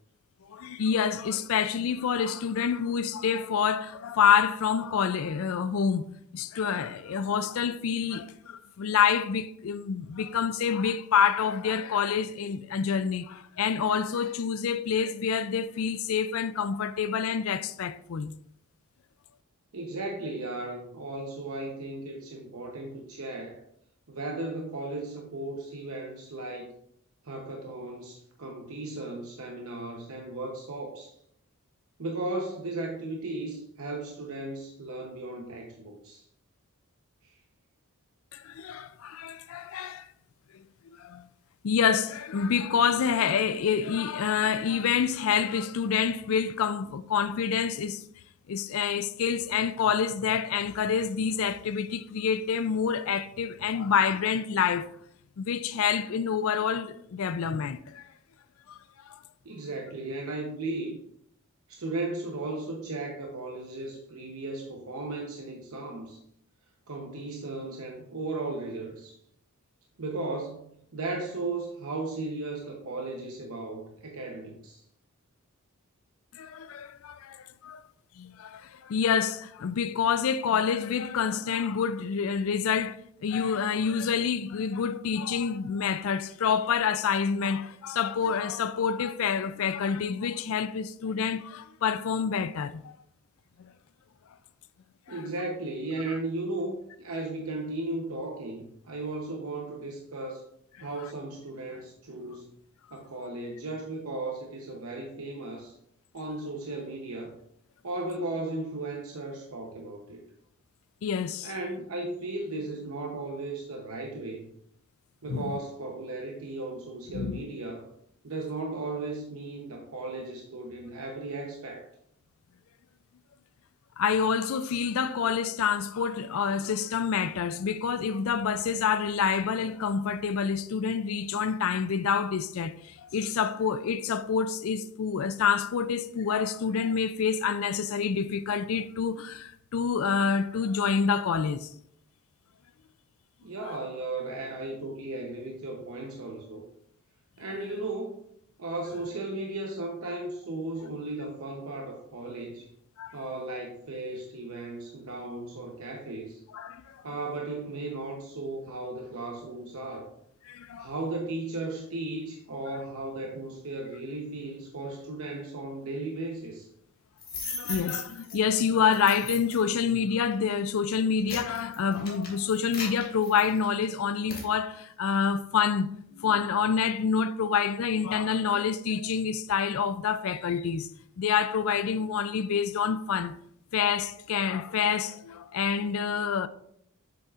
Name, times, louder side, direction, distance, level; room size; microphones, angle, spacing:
voice 1, 0.5-18.3 38.3-40.1 41.0-41.3 41.6-48.0 48.5-54.9 55.4-58.1 58.7-58.8 59.1-59.2 76.3-77.8 78.2-83.0 83.2-93.0 111.0-111.5 115.3-115.5 117.1-117.4 124.0-141.7 143.6-143.7 153.0-153.1 156.5-157.0 160.5-160.9 167.5-180.9 181.2-183.4 183.7-186.5, left 7 dB, 65° left, 0.4 m, -27 dB
voice 2, 19.7-23.6 24.1-26.7 27.2-31.1 32.0-36.2 37.2-37.3 59.4-61.0 61.7-66.2 66.9-69.2 70.0-74.8 95.1-100.4 100.8-102.5 102.9-105.7 106.1-107.4 107.8-110.2 111.4-114.5 115.2-117.9 118.2-121.9 143.4-146.6 147.4-148.2 148.6-152.7 153.1-156.4 157.0-160.1 160.8-166.7, right 2 dB, 70° right, 0.9 m, -36 dB
sound 1, 167.2-168.4 168.9-169.7 170.3-170.5 171.0-173.8 174.3-174.5, left 3 dB, 40° left, 1.7 m, -37 dB
7.7 x 6.9 x 2.4 m
head